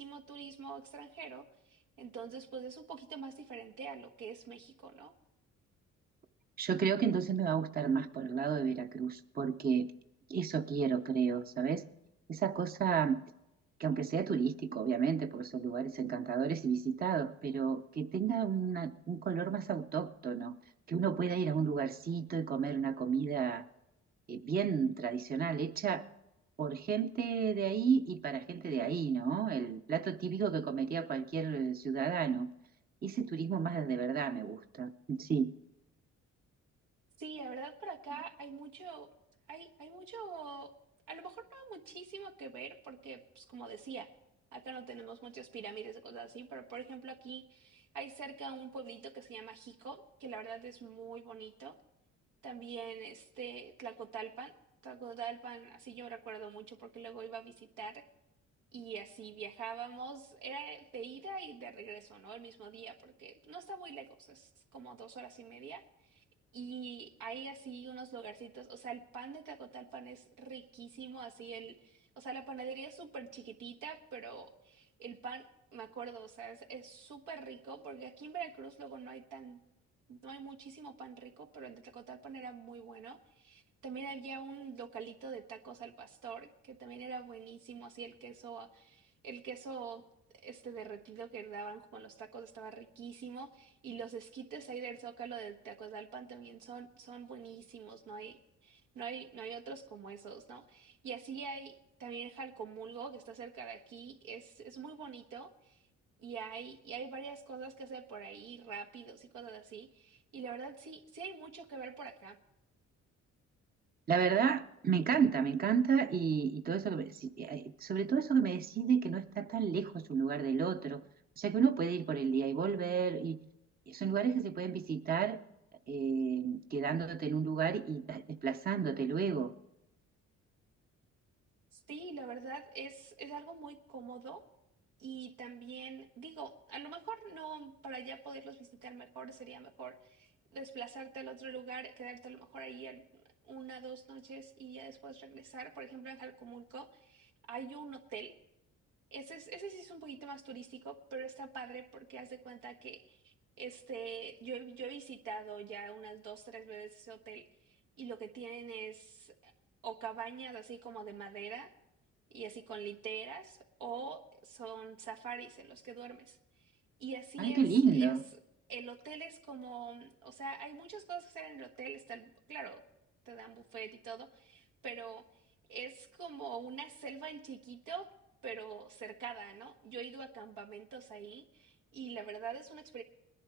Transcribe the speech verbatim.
turismo extranjero, entonces pues es un poquito más diferente a lo que es México, ¿no? Yo creo que entonces me va a gustar más por el lado de Veracruz, porque eso quiero, creo, ¿sabes? Esa cosa que aunque sea turístico, obviamente, porque son lugares encantadores y visitados, pero que tenga una- un color más autóctono, que uno pueda ir a un lugarcito y comer una comida eh, bien tradicional, hecha por gente de ahí y para gente de ahí, ¿no? El plato típico que comería cualquier eh, ciudadano. Ese turismo más de verdad me gusta, sí. Sí, la verdad por acá hay mucho, hay, hay mucho, a lo mejor no muchísimo que ver porque, pues como decía, acá no tenemos muchas pirámides o cosas así, pero por ejemplo aquí hay cerca un pueblito que se llama Jico, que la verdad es muy bonito. También este Tlacotalpan, Tlacotalpan, así yo recuerdo mucho porque luego iba a visitar y así viajábamos, era de ida y de regreso, ¿no? El mismo día, porque no está muy lejos, es como dos horas y media. Y hay así unos lugarcitos, o sea, el pan de Tacotalpan es riquísimo, así el, o sea, la panadería es súper chiquitita, pero el pan, me acuerdo, o sea, es es súper rico, porque aquí en Veracruz luego no hay tan, no hay muchísimo pan rico, pero el de Tacotalpan era muy bueno. También había un localito de tacos al pastor, que también era buenísimo, así el queso, el queso este derretido que daban con los tacos estaba riquísimo. Y los esquites ahí del Zócalo de Tacozalpan también son, son buenísimos, no hay, no hay, no hay otros como esos, ¿no? Y así hay también Jalcomulgo, que está cerca de aquí, es, es muy bonito y hay, y hay varias cosas que hacer por ahí, rápidos y cosas así. Y la verdad sí, sí hay mucho que ver por acá. La verdad, me encanta, me encanta y, y todo eso, que me- sí, eh, sobre todo eso que me decís de que no está tan lejos un lugar del otro, o sea que uno puede ir por el día y volver, y, y son lugares que se pueden visitar eh, quedándote en un lugar y ta- desplazándote luego. Sí, la verdad es, es algo muy cómodo y también digo, a lo mejor no para ya poderlos visitar mejor, sería mejor desplazarte al otro lugar, quedarte a lo mejor ahí el- una, dos noches y ya después regresar. Por ejemplo, en Jalcomulco hay un hotel. Ese, es- ese sí es un poquito más turístico, pero está padre porque haz de cuenta que este, yo, he- yo he visitado ya unas dos, tres veces ese hotel y lo que tienen es o cabañas así como de madera y así con literas o son safaris en los que duermes. Y así ¡Ay, qué es, lindo! es, el hotel es como, o sea, hay muchas cosas que hacer en el hotel, está, el- claro, te dan buffet y todo, pero es como una selva en chiquito, pero cercada, ¿no? Yo he ido a campamentos ahí y la verdad es una experiencia.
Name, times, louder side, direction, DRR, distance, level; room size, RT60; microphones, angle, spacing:
voice 1, 0.0-5.1 37.2-39.1 39.5-40.7 41.1-44.1 44.5-51.8 52.4-54.5 54.8-58.0 58.7-65.8 66.1-66.2 66.5-79.6 80.1-90.0 90.4-98.4 98.6-105.8 106.2-112.4 131.7-134.4 135.0-143.0 143.4-148.4 149.1-159.5 159.8-161.7 162.3-166.4 167.0-168.2 168.7-172.8 173.2-175.2 175.7-178.1 178.4-183.0, right 5 dB, 90° right, 4 dB, 1.5 m, -45 dB
voice 2, 6.6-9.9 10.3-11.8 12.3-13.2 13.8-20.6 20.9-23.6 24.3-26.0 26.6-32.5 33.0-35.5 114.1-121.0 121.4-123.4 123.9-125.4 125.9-129.5 167.4-168.2, right 6 dB, 30° right, 10 dB, 0.7 m, -32 dB
20.5 x 11.0 x 3.5 m, 0.88 s
cardioid pair, 90°, 30 cm